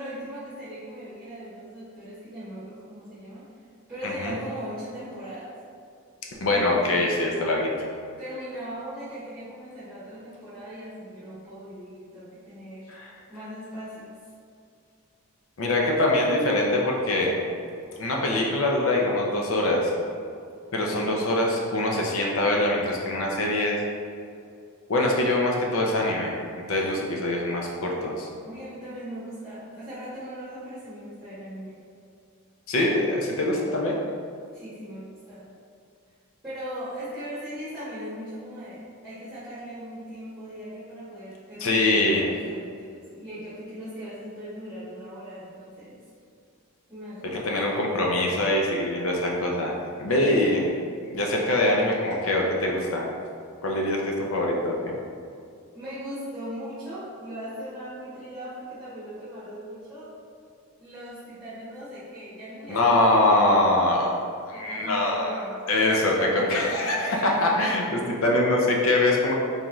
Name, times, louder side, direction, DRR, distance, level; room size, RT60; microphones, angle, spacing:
voice 1, 0.0-3.5 3.9-5.5 6.4-7.0 8.2-12.9 13.3-14.1 20.9-21.2 28.4-31.8 34.5-35.5 36.4-46.0 46.9-47.9 50.1-50.6 55.7-60.1 60.8-63.8 64.5-65.6 66.0-67.6, equal, 10° right, -14 dB, 1.4 m, -39 dB
voice 2, 4.0-4.3 6.4-7.7 12.9-13.1 15.6-17.4 18.0-19.9 20.7-23.8 24.9-26.4 26.7-28.3 32.7-34.0 41.6-42.3 47.3-50.6 51.1-53.0 53.6-54.8 62.7-64.1 64.5-69.3, left 1 dB, 65° left, -1 dB, 0.6 m, -23 dB
4.0 x 3.6 x 3.0 m, 2.4 s
head